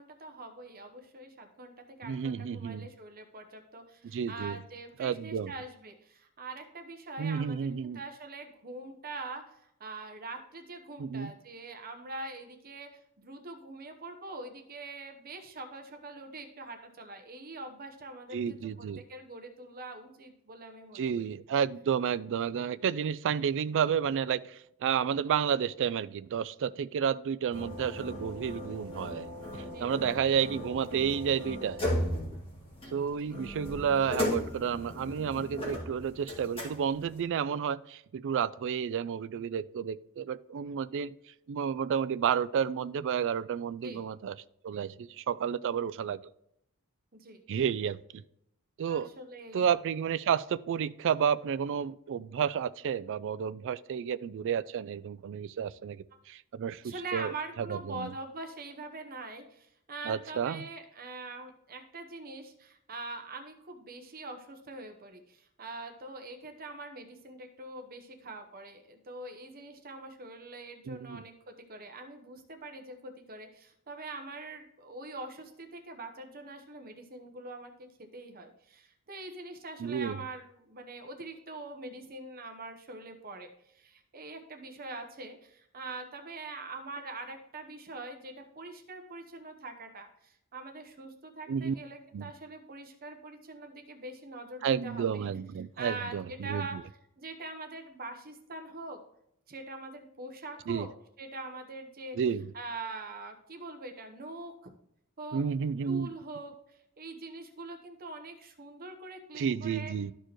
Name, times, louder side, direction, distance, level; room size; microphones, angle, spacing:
voice 1, 0.0-12.9 13.2-18.7 19.1-21.1 29.7-29.9 33.1-33.4 43.7-44.0 47.1-47.4 48.9-49.7 56.8-95.3 95.8-96.8 97.2-99.0 99.5-100.9 101.2-102.2 102.5-104.6 105.2-105.4 105.8-109.9, right 2 dB, 40° right, 1.0 m, -43 dB
voice 2, 2.0-2.9 4.0-4.6 5.0-5.5 7.2-8.0 11.0-11.3 18.3-19.0 20.9-31.8 32.9-41.2 41.5-44.3 44.6-46.2 47.5-48.2 48.8-49.1 49.5-58.1 60.0-60.7 70.9-71.2 79.8-80.2 91.5-91.7 92.1-92.3 94.6-96.8 100.7-100.9 102.1-102.5 105.3-106.1 109.3-110.1, right 7 dB, 60° right, 0.3 m, -31 dB
sound 1, 27.5-37.2, left 1 dB, 25° left, 2.4 m, -37 dB
13.0 x 4.5 x 3.0 m
head